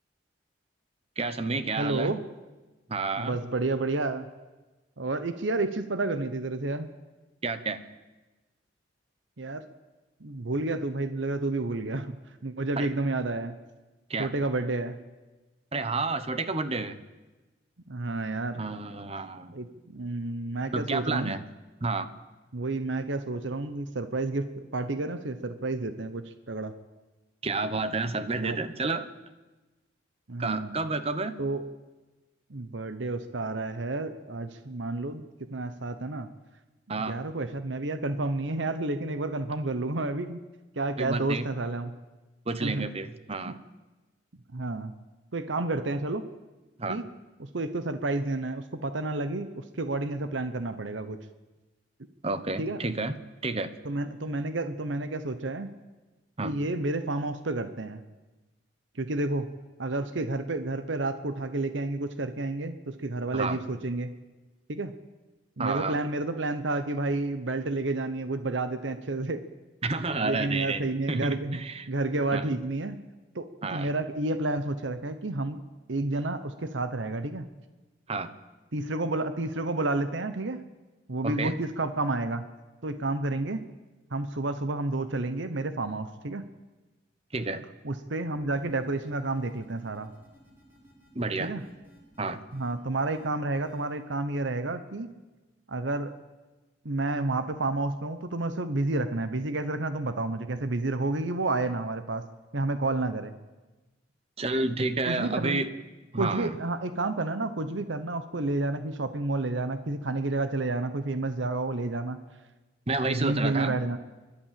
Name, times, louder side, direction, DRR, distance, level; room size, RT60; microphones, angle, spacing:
voice 1, 1.2-2.2 2.9-3.4 7.4-7.8 12.8-12.9 14.1-14.3 15.7-17.0 18.6-19.5 20.7-21.4 21.8-22.1 27.4-29.1 30.4-31.4 36.9-37.2 41.0-41.5 42.5-43.6 46.8-47.0 52.2-53.7 56.4-56.5 63.3-63.6 65.6-66.0 69.8-71.9 72.3-72.6 73.6-73.9 78.1-78.3 81.2-81.6 87.3-87.6 91.1-91.5 92.2-92.4 104.4-105.7 106.1-106.6 112.9-114.0, right 3 dB, 35° right, 12 dB, 1.1 m, -30 dB
voice 2, 1.8-2.2 3.2-4.3 5.0-6.9 9.4-9.7 10.2-12.1 12.4-13.6 14.2-15.0 17.9-18.6 19.5-21.3 22.5-26.7 28.4-28.6 30.3-30.8 31.4-31.6 32.5-35.2 35.5-36.3 37.1-40.4 40.8-42.0 42.6-42.8 44.5-44.9 45.3-46.2 46.9-47.0 47.4-51.2 52.6-52.8 53.8-55.7 56.4-58.0 59.0-59.5 59.8-64.1 64.7-64.9 65.6-69.4 70.2-71.6 71.9-73.0 73.3-75.6 75.9-77.5 78.7-80.6 81.1-82.4 82.8-83.6 84.1-86.4 87.8-90.1 91.4-91.6 92.5-95.1 95.7-96.1 96.8-102.2 102.5-103.3 105.1-105.6 106.2-112.2 113.0-114.0, right 2 dB, 80° right, 11 dB, 1.0 m, -30 dB
sound 1, 88.3-94.1, equal, 10° right, 5.0 m, -57 dB
29.5 x 12.0 x 7.6 m, 1.2 s
head